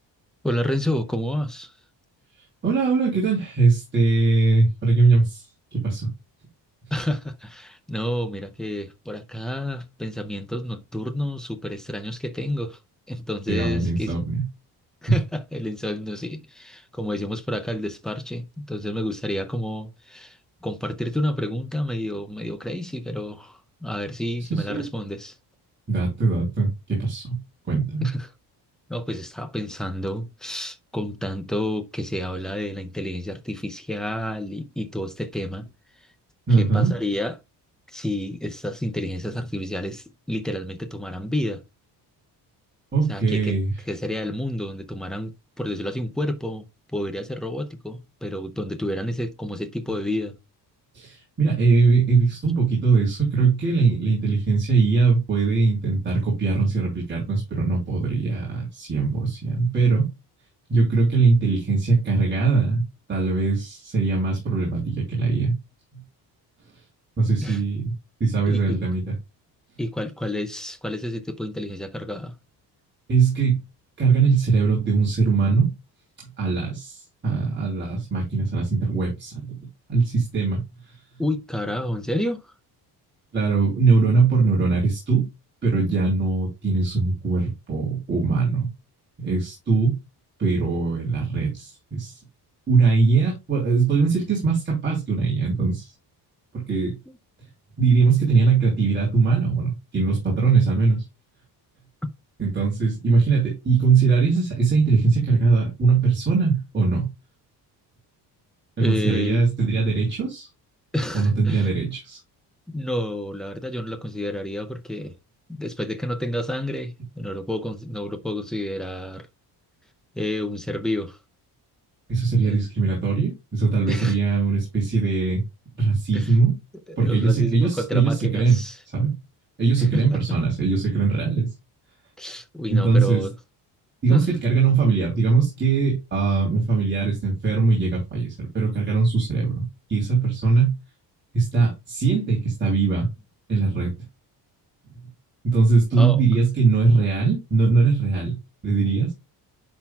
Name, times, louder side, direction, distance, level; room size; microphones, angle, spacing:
voice 1, 0.4-1.7 6.9-12.8 13.1-14.2 15.0-25.3 28.0-28.3 28.9-35.7 36.5-37.4 37.9-41.6 43.1-43.6 43.9-46.7 46.9-50.4 67.4-67.6 68.5-68.8 69.8-72.3 81.2-82.4 108.8-109.4 110.9-111.7 112.7-115.2 115.5-119.3 120.1-121.2 122.4-122.6 123.9-124.2 126.1-126.4 126.9-128.8 129.8-130.2 132.2-133.3 134.1-134.3 145.9-146.2, left 1 dB, ahead, 0.5 m, -29 dB
voice 2, 2.6-5.5 5.7-6.1 13.5-14.4 15.1-15.2 24.4-24.8 25.9-27.4 27.7-28.1 36.5-36.9 42.9-43.7 50.9-60.1 60.7-62.8 63.1-65.6 67.2-67.9 68.2-69.1 73.1-73.6 74.0-75.7 76.4-79.5 79.9-80.6 83.3-85.3 85.6-88.7 89.2-90.0 90.4-92.2 92.7-95.9 96.5-97.0 97.8-101.0 102.4-107.1 108.8-110.5 111.1-112.2 122.1-125.4 125.8-126.5 127.0-128.6 128.9-129.1 129.6-131.5 132.7-133.2 134.0-140.7 141.3-143.1 143.5-143.9 145.4-148.4 148.6-149.1, right 4 dB, 25° right, 3.0 m, -21 dB
10.0 x 5.9 x 2.3 m
cardioid pair, 170°, 41 cm